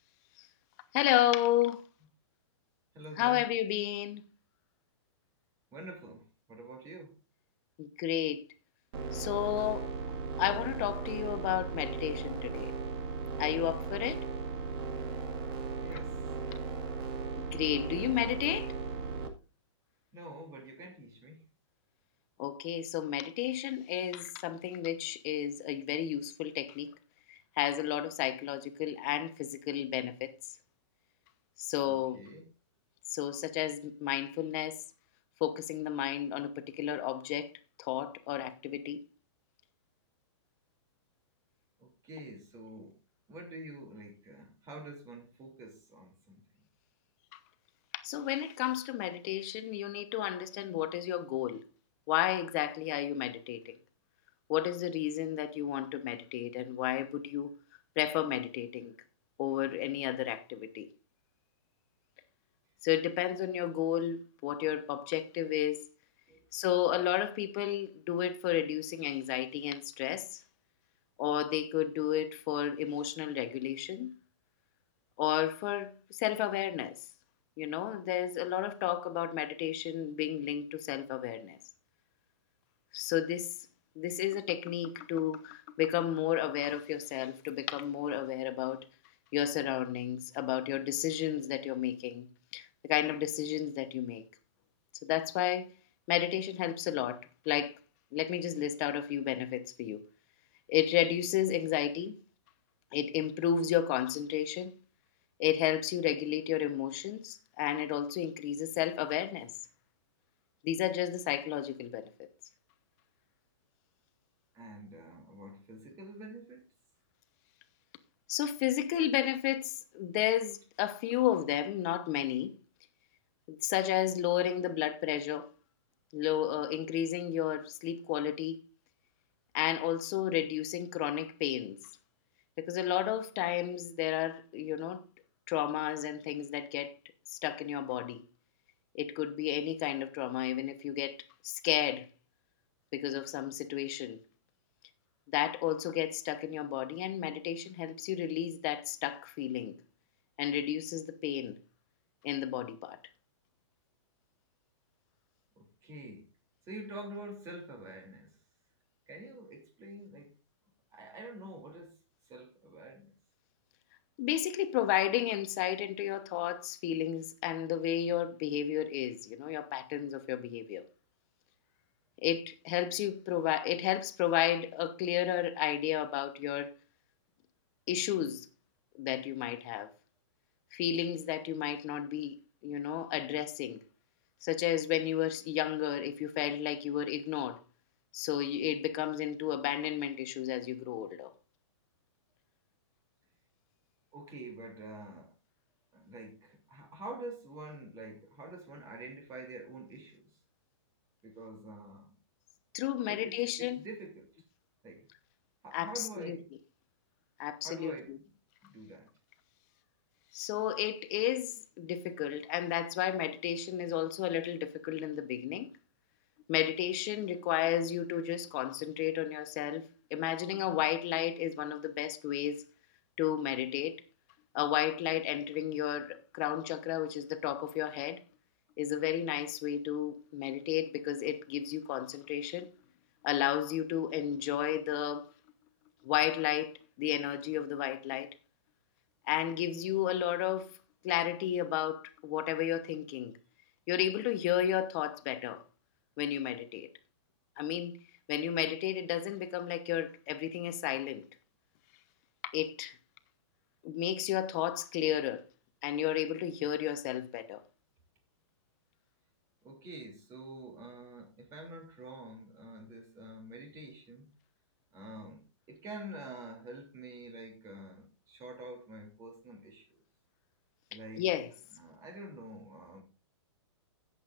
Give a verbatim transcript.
Hello, Hello how have there. you been? Wonderful. What about you? Great. So, I want to talk to you about meditation today. Are you up for it? Yes. Great. Do you meditate? No, but you can teach me. Okay, so meditation is something which is a very useful technique, has a lot of psychological and physical benefits. So, Okay. so such as mindfulness, focusing the mind on a particular object, thought, or activity. Okay. So, what do you like? Uh, how does one focus on something? So, when it comes to meditation, you need to understand what is your goal. Why exactly are you meditating? What is the reason that you want to meditate, and why would you prefer meditating over any other activity? So, it depends on your goal, what your objective is. So, a lot of people do it for reducing anxiety and stress, or they could do it for emotional regulation, or for self awareness. You know, there's a lot of talk about meditation being linked to self awareness. So this this is a technique to become more aware of yourself, to become more aware about your surroundings, about your decisions that you're making, the kind of decisions that you make. So that's why meditation helps a lot. Like, let me just list out a few benefits for you. It reduces anxiety, it improves your concentration, it helps you regulate your emotions, and it also increases self awareness. These are just the psychological benefits. And uh, about physical benefits? So, physical benefits, there's a few of them, not many, such as lowering the blood pressure, low, uh, increasing your sleep quality, and also reducing chronic pains. Because a lot of times there are, you know, traumas and things that get stuck in your body. It could be any kind of trauma, even if you get scared because of some situation. That also gets stuck in your body, and meditation helps you release that stuck feeling and reduces the pain in the body part. Okay. So you talked about self-awareness. Can you explain? Like, I, I don't know what is self-awareness. Basically providing insight into your thoughts, feelings, and the way your behavior is, you know, your patterns of your behavior. It helps you provide it helps provide a clearer idea about your issues that you might have, feelings that you might not be, you know, addressing, such as when you were younger, if you felt like you were ignored, so you, it becomes into abandonment issues as you grow older. Okay, but uh, like, h- how does one like how does one identify their own issues? Because uh, Through it, it's it's meditation. difficult. Like, how, how do I Absolutely, how do I absolutely. do that? So it is difficult, and that's why meditation is also a little difficult in the beginning. Meditation requires you to just concentrate on yourself. Imagining a white light is one of the best ways to meditate. A white light entering your crown chakra, which is the top of your head, is a very nice way to meditate because it gives you concentration, allows you to enjoy the white light, the energy of the white light, and gives you a lot of clarity about whatever you're thinking. You're able to hear your thoughts better when you meditate. I mean, when you meditate, it doesn't become like your everything is silent. It makes your thoughts clearer and you're able to hear yourself better. Okay, so uh, if I'm not wrong, uh, this uh, meditation um, it can uh, help me like uh, sort out my personal issues. Like Yes. uh, I don't know. Uh,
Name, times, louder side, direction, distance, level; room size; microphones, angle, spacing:
voice 1, 0.9-1.8 3.2-4.3 7.8-8.5 9.1-9.9 10.4-12.7 13.4-14.2 15.9-16.0 17.4-18.7 22.4-26.9 27.3-30.3 31.6-32.2 33.1-34.8 35.4-37.5 37.8-39.0 47.3-47.4 47.9-51.6 52.1-53.7 54.5-57.5 58.0-58.9 59.4-60.9 62.8-65.8 66.5-70.4 71.2-74.1 75.2-76.9 77.6-81.6 82.9-83.6 84.0-88.8 89.3-92.3 92.5-94.2 95.0-95.7 96.1-97.8 98.1-100.0 100.7-102.2 102.9-104.7 105.4-109.5 110.6-112.1 118.3-122.5 123.5-125.5 126.1-128.6 129.5-131.8 132.6-135.0 135.5-136.9 137.3-138.2 138.9-142.1 142.9-144.2 145.3-149.8 150.4-151.6 152.2-153.0 164.2-170.8 172.2-176.7 177.9-178.5 178.9-179.9 180.7-182.3 182.6-183.8 184.4-187.6 188.1-191.3 202.7-203.8 205.7-206.4 207.4-208.2 210.3-215.7 216.5-222.6 223.2-224.0 224.5-228.2 228.8-232.7 233.2-235.3 236.0-238.3 239.3-240.7 241.0-243.3 243.9-245.6 246.2-246.9 247.6-247.9 248.3-251.3 252.4-253.0 253.8-255.4 255.8-257.6 271.2-271.5, left 12 dB, 35° left, 1.0 m, -32 dB
voice 2, 2.9-3.5 5.7-7.1 15.8-16.2 20.1-21.5 31.9-32.4 41.8-42.9 43.3-46.4 66.3-66.4 114.5-116.6 155.6-156.2 156.7-158.3 159.1-160.3 160.9-161.9 162.3-163.1 194.1-195.3 195.9-200.2 201.2-202.1 203.0-204.3 204.8-205.1 205.6-206.5 207.6-208.1 208.6-209.1 259.6-264.3 264.9-269.8 270.9-271.3 271.8-273.0, right 1 dB, 20° right, 3.1 m, -47 dB
sound 1, 8.9-19.3, right 4 dB, 50° right, 1.9 m, -37 dB
16.5 x 8.1 x 2.6 m
hypercardioid pair, 150°, 15 cm